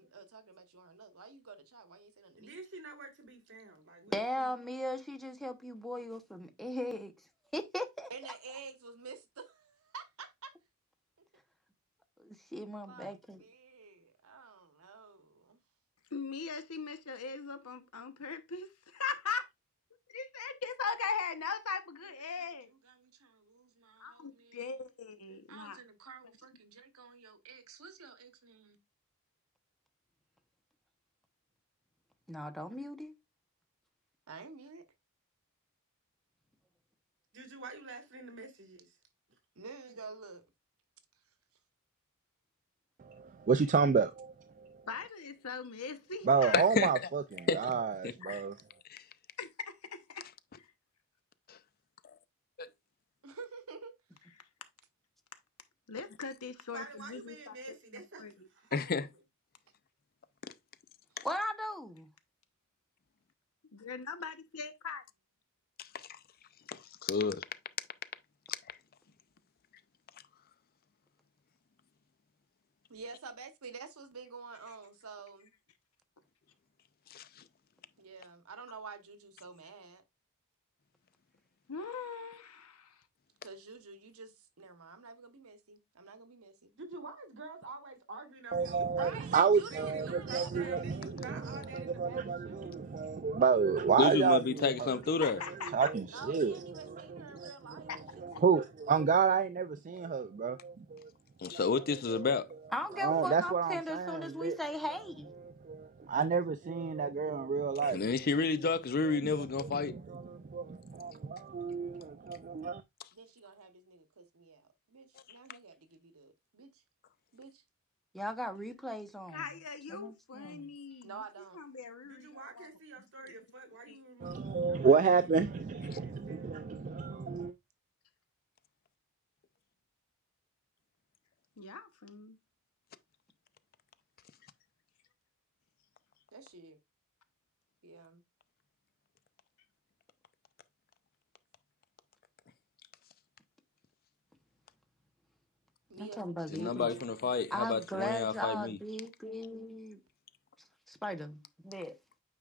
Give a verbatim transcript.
uh, talking about you on her notes. Why you go to chop? Why you ain't say nothing to me? This shit nowhere to be found. Like, damn, Mia, she just helped you boil some eggs. And the eggs was missed up. Shit, my Fuck back. It. I don't know. Mia, she messed your eggs up on, on purpose. She said this okay had no type of good eggs. You got me trying to lose my I'm dead. I was in the car with fucking Jake on your ex. What's your ex name? No, don't mute it. I ain't mute it. Juju, why you laughing in the messages? Then you go look. What you talking about? Spider is so messy. Bro, oh my fucking gosh, bro. Let's cut this short. Spider, why you being messy? That's so what I do? Girl, nobody said cotton. Good. Yeah, so basically that's what's been going on. So yeah, I don't know why Juju's so mad. Cause Juju, you just never mind. I'm not even gonna be messy. I'm not gonna be messy. Juju, why is girls always arguing over you? I was bro, why Juju must be taking something through there. Talking shit. Oh, you ain't even seen her in real life. Who? On God, I ain't never seen her, bro. So what this is about? I don't give a fuck. I'm tender as soon as we say hey. I never seen that girl in real life. And then she really drunk because Riri never gonna fight. Then she gonna have this nigga cuss me out. Bitch, now he got to give you the bitch, bitch. Y'all got replays on. Ah, yeah, you funny. No, I don't. Juju, why I can't see your story of fuck? Why you remove? What happened? Y'all funny. That shit. Yeah. I'm talking about nobody from the fight. How about you y'all fight me? Spider. Yeah.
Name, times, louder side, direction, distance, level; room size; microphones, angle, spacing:
voice 1, 0.0-2.6 8.1-10.5 12.9-15.6 22.4-22.5 22.8-24.7 25.5-28.8 34.3-34.8 39.6-40.4 53.2-54.0 72.9-75.5 78.0-80.0 83.4-86.7 89.0-91.2 96.0-98.1 98.3-98.7 106.0-106.1 113.1-116.8 117.3-117.6 121.0-121.6 136.3-136.8 137.8-138.2 145.9-147.1 151.3-151.4, right 4 dB, 75° right, 1.1 m, -50 dB
voice 2, 2.4-4.5 37.3-39.0 39.9-40.0 56.7-59.1 86.7-92.7 122.0-126.8, right 3 dB, 55° right, 1.7 m, -49 dB
voice 3, 4.1-7.1 7.5-8.1 12.2-13.4 32.3-33.1 61.2-62.1 102.7-105.3 118.1-119.5 119.9-120.7 146.0-146.9 147.5-150.0 150.9-151.4 151.6-152.0, equal, ahead, 0.8 m, -38 dB
voice 4, 16.1-19.4 20.1-22.7 24.0-25.8 44.9-46.6 48.2-48.4 49.4-49.5 50.1-50.2 50.6-50.7 54.4-54.5 55.9-58.5 63.7-65.0 81.7-83.0 95.2-95.9 97.9-98.0 98.3-98.4 119.3-121.2 121.5-122.7 123.2-123.4 123.9-124.0 131.6-132.4, left 5 dB, 85° left, 1.0 m, -40 dB
voice 5, 43.1-44.7 46.3-48.5 88.5-95.0 95.7-96.6 96.9-97.2 98.2-101.1 101.5-101.6 102.1-102.4 103.0-104.6 105.6-108.0 109.6-112.8 124.2-127.5, right 5 dB, 35° right, 0.3 m, -30 dB
voice 6, 46.5-46.9 47.5-47.7 48.0-48.1 51.5-51.6 52.6-52.7 58.7-59.0 61.2-61.3 65.8-65.9 66.7-67.5 77.1-77.3 94.0-95.4 101.4-102.5 107.8-110.0 125.9-126.0 146.5-148.8, left 4 dB, 45° left, 0.5 m, -31 dB
8.9 x 5.0 x 2.4 m
head